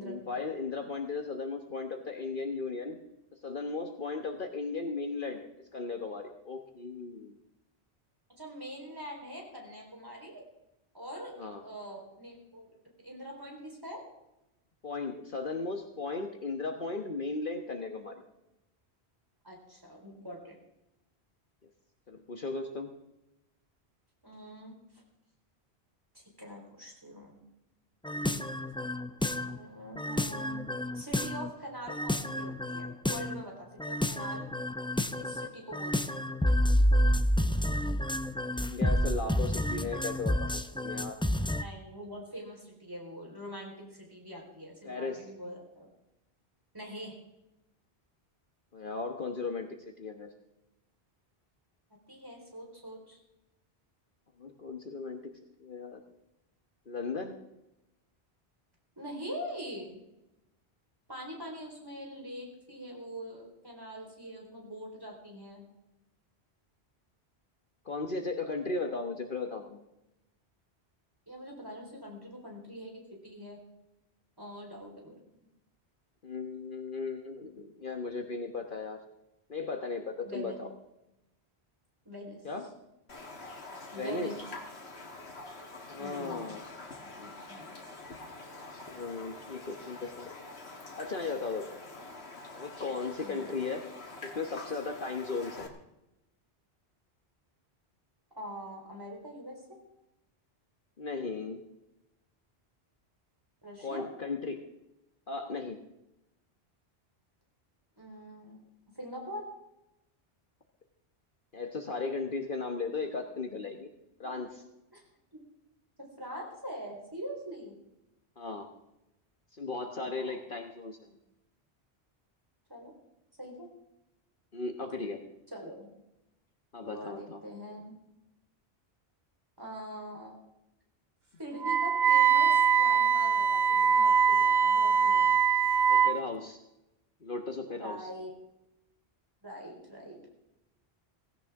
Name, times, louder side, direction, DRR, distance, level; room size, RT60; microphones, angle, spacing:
voice 1, 0.0-3.0 3.4-5.4 5.7-7.3 11.4-11.6 14.8-18.2 22.1-22.9 28.2-28.5 38.6-41.2 44.8-45.2 48.7-50.3 54.4-55.3 55.6-56.0 56.9-57.4 67.8-69.8 76.2-79.0 79.5-80.7 82.4-82.7 84.0-84.4 85.9-86.6 88.9-90.3 91.0-91.7 92.5-93.8 94.2-95.7 101.0-101.6 103.8-104.6 105.3-105.8 111.5-113.9 114.2-114.6 118.4-118.7 119.5-121.0 124.5-125.2 126.7-127.4 135.9-136.6 137.2-138.0, left 4 dB, 50° left, 4 dB, 1.3 m, -36 dB
voice 2, 8.4-10.4 10.9-11.3 11.6-12.7 13.0-14.0 19.4-20.6 24.2-24.7 26.1-27.4 29.1-30.6 30.9-34.5 35.2-36.2 41.5-45.9 46.7-47.2 52.1-53.2 59.0-60.0 61.1-65.6 71.3-73.6 74.4-75.1 80.2-80.6 82.0-82.5 83.9-84.4 86.0-86.6 87.0-87.7 93.2-93.4 98.4-99.8 103.6-104.1 108.0-108.6 108.9-109.5 114.2-114.4 114.9-115.0 115.3-115.4 116.0-117.8 120.0-120.4 122.7-122.9 123.4-123.7 125.5-125.9 126.9-128.0 129.6-130.4 131.4-135.4 137.7-138.3 139.4-140.2, equal, 20° right, -1 dB, 4.3 m, -43 dB
sound 1, 28.0-29.6 30.0-31.5 31.9-33.4 33.8-41.6, left 1 dB, 5° left, 0.4 m, -29 dB
Raindrop, 83.1-95.7, left 3 dB, 70° left, 2.1 m, -46 dB
Wind instrument woodwind instrument, 131.6-136.2, right 6 dB, 50° right, 0.8 m, -23 dB
17.0 x 16.5 x 3.7 m, 0.90 s
omnidirectional pair, 1.1 m